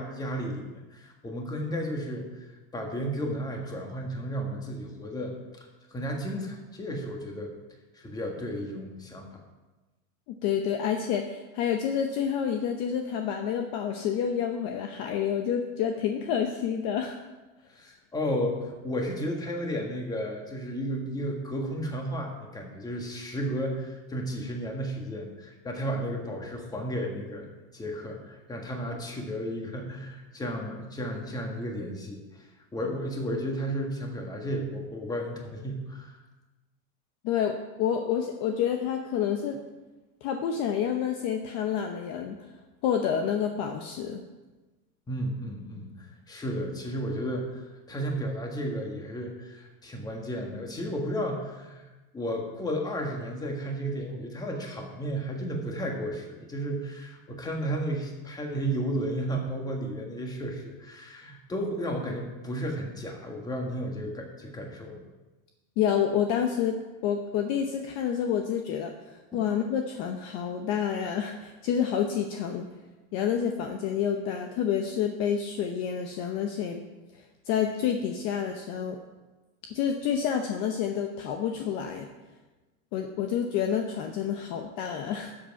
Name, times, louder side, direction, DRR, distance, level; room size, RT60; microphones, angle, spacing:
voice 1, 0.0-2.5 2.7-5.3 5.9-7.5 7.9-9.4 17.7-27.5 27.7-32.5 32.7-36.2 45.1-51.9 52.1-65.0 69.3-69.4, equal, 10° left, 1 dB, 1.5 m, -33 dB
voice 2, 10.3-17.2 37.2-39.6 40.2-42.5 42.8-44.2 65.8-72.7 73.1-76.8 77.5-79.0 79.7-82.1 82.9-85.3, left 8 dB, 40° left, 5 dB, 0.8 m, -28 dB
12.5 x 7.8 x 4.7 m, 1.2 s
supercardioid pair, 155°, 41 cm